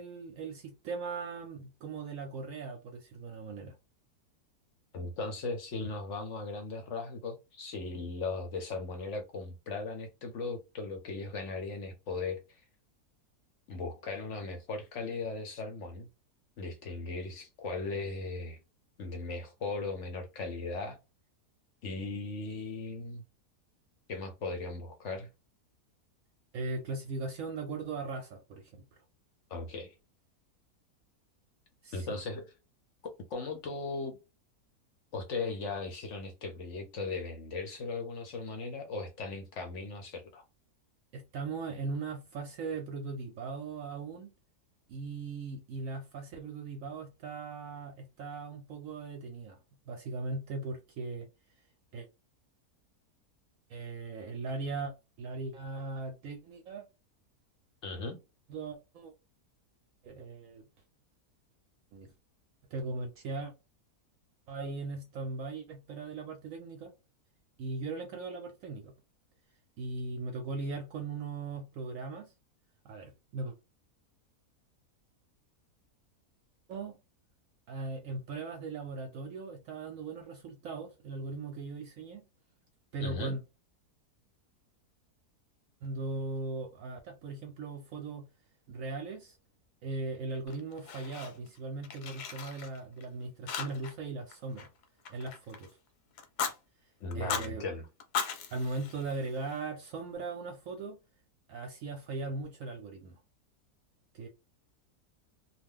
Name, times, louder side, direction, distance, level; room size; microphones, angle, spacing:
voice 1, 0.0-3.7 26.5-28.8 31.8-32.2 41.1-44.3 44.9-49.6 49.9-51.3 51.9-52.1 53.7-54.9 55.2-56.8 58.5-59.1 60.0-60.6 61.9-62.1 62.7-63.5 64.5-66.9 67.6-68.9 69.8-72.3 72.8-73.5 76.7-77.0 77.7-82.2 82.9-83.4 85.8-88.3 88.7-89.4 89.8-94.7 95.1-95.8 97.1-97.7 98.5-101.0 101.5-103.2 104.1-104.3, right 3 dB, 70° right, 0.8 m, -39 dB
voice 2, 4.9-12.6 13.7-16.1 16.6-18.6 19.0-21.0 21.8-23.2 24.1-25.3 29.5-29.9 31.9-32.5 33.3-34.2 35.1-40.4 57.8-58.2 83.0-83.4 97.0-97.9, left 3 dB, 60° left, 0.8 m, -38 dB
Fire, 90.5-91.6 91.8-93.1 93.5-94.0 94.3-95.7 96.2-96.6 97.1-97.5 98.0-99.6, left 6 dB, 90° left, 1.2 m, -37 dB
2.5 x 2.2 x 3.5 m
omnidirectional pair, 1.6 m